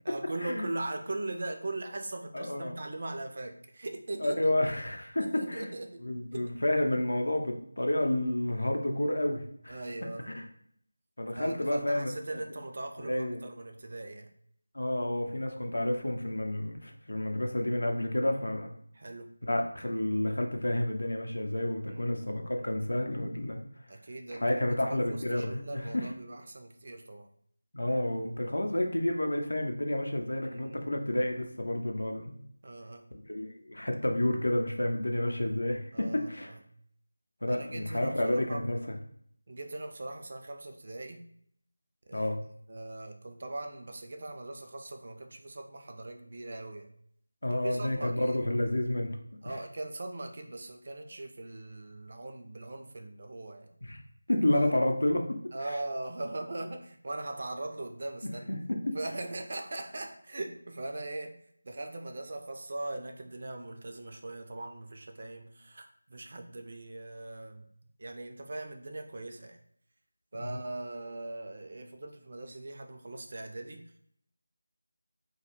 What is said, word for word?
اه كله كله على كل ده، كل حصه في الدرس ده اه متعلمه على قفاك. ايوه. فاهم الموضوع بالطريقه الهارد كور قوي. ايوه. فدخلت بقى فدخلت حسيت ان فاهم. انت متأقلم اكتر من ابتدائي يعني. اه في ناس كنت عارفهم في الم- في المدرسه دي من قبل كده، ف حلو. لا دخل- دخلت فاهم الدنيا ماشيه ازاي، وتكوين الصداقات كان سهل، اكيد انت والحياه لما كانت تبقى احلى في وسط بكتير قوي. شله الموضوع بيبقى احسن كتير طبعا. اه وانت خلاص بقيت كبير بقى، بقيت فاهم الدنيا ماشيه ازاي، لكن وانت في اولى ابتدائي لسه برضه اللي هو اه اه حته بيور كده، مش فاهم الدنيا ماشيه ازاي. اه اه. انا فلا جيت هنا الحياه في اعدادي كانت بصراحه، اسهل. جيت هنا بصراحه في سنه خمسه ابتدائي. آه اه آه، كنت طبعا بس جيت على مدرسه خاصه، فما كانش في صدمه حضاريه كبيره قوي يعني. كان في اه ده صدمه كان برضه في اكيد. اللذيذ منه. اه كان صدمه اكيد، بس ما كانتش في العون بالعنف اللي هو يعني. اللي انا تعرضت له. اه وانا هتعرض له قدام، استنى. ف... فانا ايه دخلت مدرسة خاصة هناك، الدنيا ملتزمة شوية طبعا، مفيش شتايم، مفيش حد بي يعني انت فاهم الدنيا كويسة يعني. ف إيه، فضلت في المدرسة دي لحد ما خلصت اعدادي.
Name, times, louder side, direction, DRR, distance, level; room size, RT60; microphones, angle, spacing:
voice 1, 0.0-4.4 5.2-6.0 6.3-6.5 9.7-10.3 11.3-14.3 18.9-19.3 21.9-22.1 23.9-27.3 30.4-30.8 32.6-33.0 35.9-36.6 37.5-38.6 39.5-41.3 42.1-42.3 42.7-46.9 47.5-48.4 49.4-53.7 54.5-54.7 55.5-58.5 58.9-61.4 61.6-67.6 68.0-69.6 70.3-73.9, right 2 dB, 45° right, 4 dB, 0.4 m, -40 dB
voice 2, 2.3-2.7 4.2-5.7 6.0-9.8 10.3-10.4 11.2-12.1 13.1-13.4 14.7-18.7 19.4-23.6 24.3-26.0 27.7-32.4 33.3-36.5 37.4-38.8 42.1-42.4 47.4-49.1 53.8-54.0 54.3-55.3 58.5-58.6 70.5-70.6, left 1 dB, 80° left, 3 dB, 0.5 m, -30 dB
2.2 x 2.0 x 3.0 m, 0.66 s
figure-of-eight pair, 170°, 0 cm